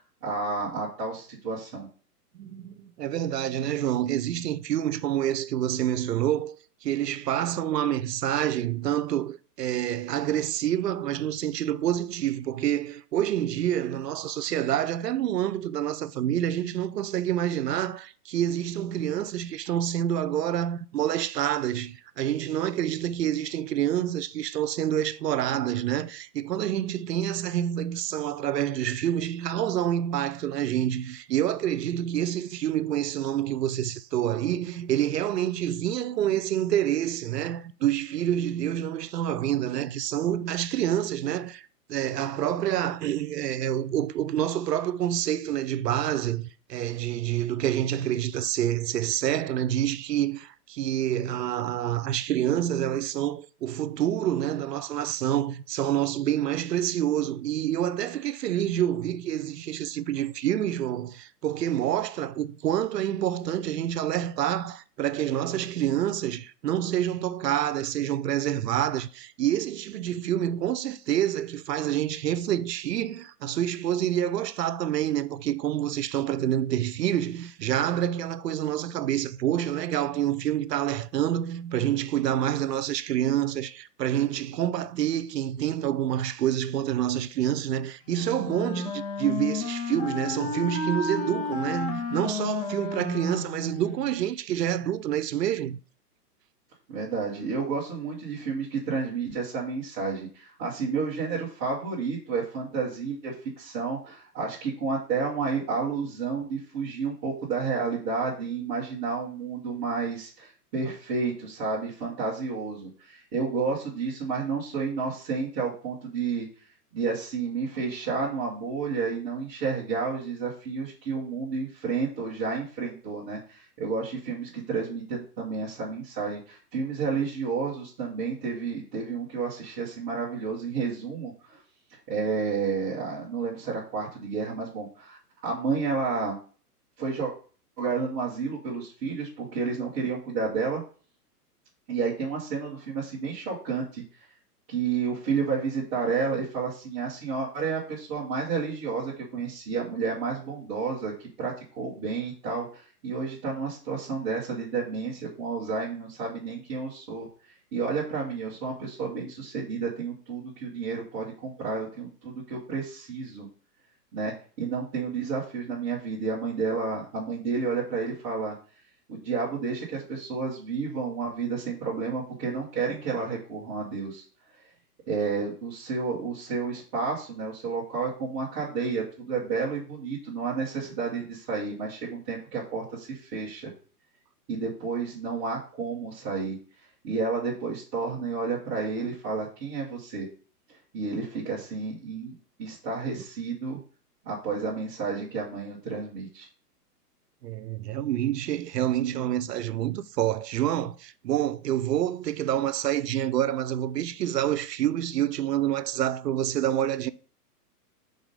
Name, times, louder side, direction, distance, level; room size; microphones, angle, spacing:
voice 1, 0.2-1.9 96.9-116.5 116.9-131.6 132.1-136.4 137.0-137.3 137.8-140.8 141.9-144.0 144.7-151.1 151.4-157.3 157.7-163.5 164.1-168.6 169.1-174.2 175.1-183.7 184.5-186.6 187.0-190.3 190.9-192.3 192.6-193.8 194.2-196.5, right 5 dB, 10° right, 0.5 m, -31 dB
voice 2, 2.3-41.6 41.9-95.8 197.4-207.1, right 11 dB, 80° right, 0.7 m, -27 dB
Wind instrument woodwind instrument, 88.1-94.2, left 4 dB, 40° left, 1.2 m, -32 dB
4.9 x 4.1 x 5.1 m
hypercardioid pair, 150°, 48 cm